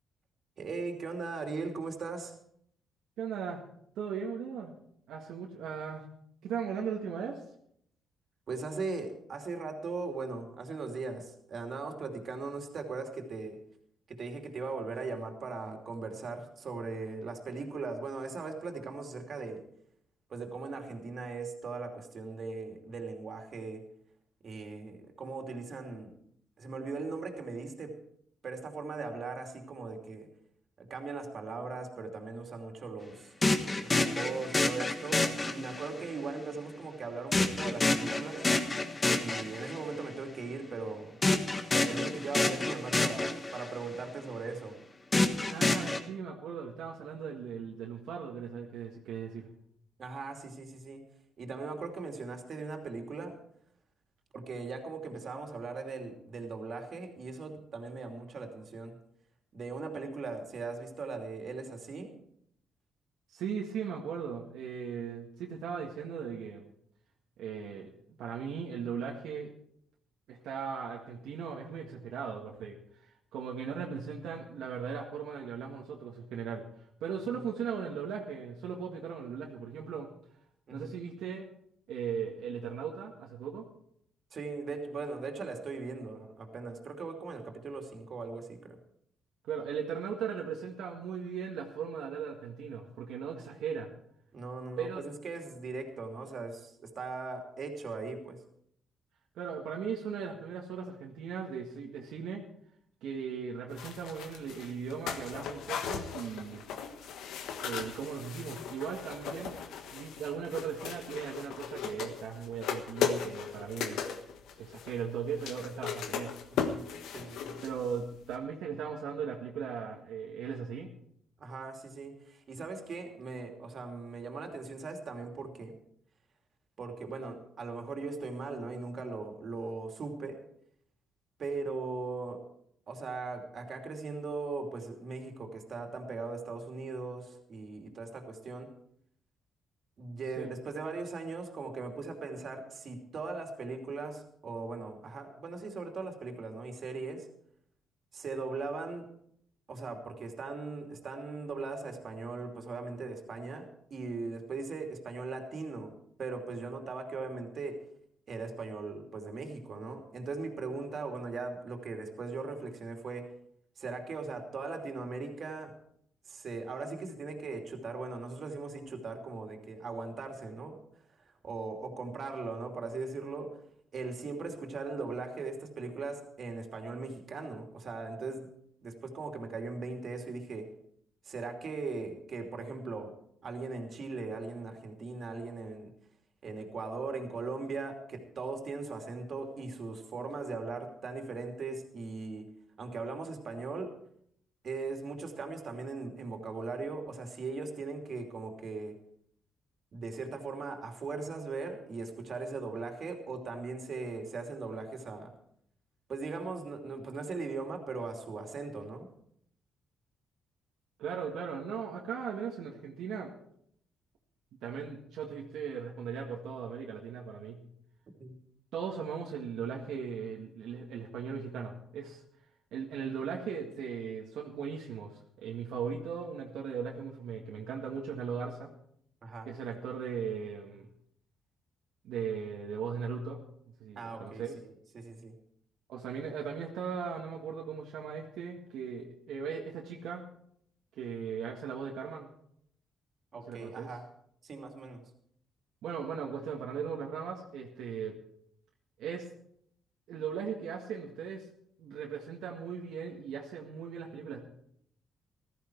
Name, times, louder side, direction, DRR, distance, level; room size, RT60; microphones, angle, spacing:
voice 1, 0.6-2.3 8.5-13.6 14.1-19.6 20.3-23.8 24.4-26.1 26.6-28.0 28.4-30.3 30.8-33.3 33.8-38.4 39.2-41.1 41.7-44.8 50.0-51.0 51.4-53.3 54.3-58.9 59.5-62.1 77.3-77.4 80.7-81.0 84.3-88.8 94.3-98.4 106.5-106.6 116.5-116.9 117.1-117.6 121.4-125.7 126.8-130.4 131.4-132.4 132.9-138.7 140.0-147.3 148.1-149.1 149.7-155.9 156.2-157.8 158.3-163.3 163.8-165.7 166.3-170.7 171.4-173.6 173.9-178.5 178.8-180.7 181.2-183.1 183.4-185.9 186.4-192.5 192.8-193.9 194.6-199.0 199.9-205.3 206.1-209.1 218.2-218.4 229.2-229.5 234.0-235.3 243.3-244.0 244.4-245.0, right 4 dB, 50° right, 4 dB, 2.8 m, -39 dB
voice 2, 3.2-3.6 4.0-4.7 5.1-6.1 6.4-7.4 45.5-49.5 63.3-66.7 67.4-67.9 68.2-69.5 70.3-72.8 73.3-76.7 77.0-80.1 80.7-81.5 81.9-83.7 89.4-93.9 94.8-95.0 99.4-102.4 103.0-106.7 107.6-109.6 109.9-114.0 114.6-116.4 117.6-120.9 140.4-140.5 211.0-213.3 214.6-217.7 218.7-222.2 222.7-228.7 229.5-230.9 232.0-233.4 233.8-234.6 235.9-240.2 241.0-242.3 243.5-243.9 245.8-248.1 249.0-249.3 250.1-251.5 251.8-254.4, right 6 dB, 85° right, -1 dB, 1.8 m, -38 dB
sound 1, 33.4-36.0 37.3-39.9 41.2-43.9 45.1-46.0, left 2 dB, 25° left, 1.6 m, -28 dB
sound 2, 103.8-118.1 118.3-118.4, left 7 dB, 85° left, 1.4 m, -37 dB
15.0 x 13.5 x 4.6 m, 0.69 s
cardioid pair, 90°, 0 cm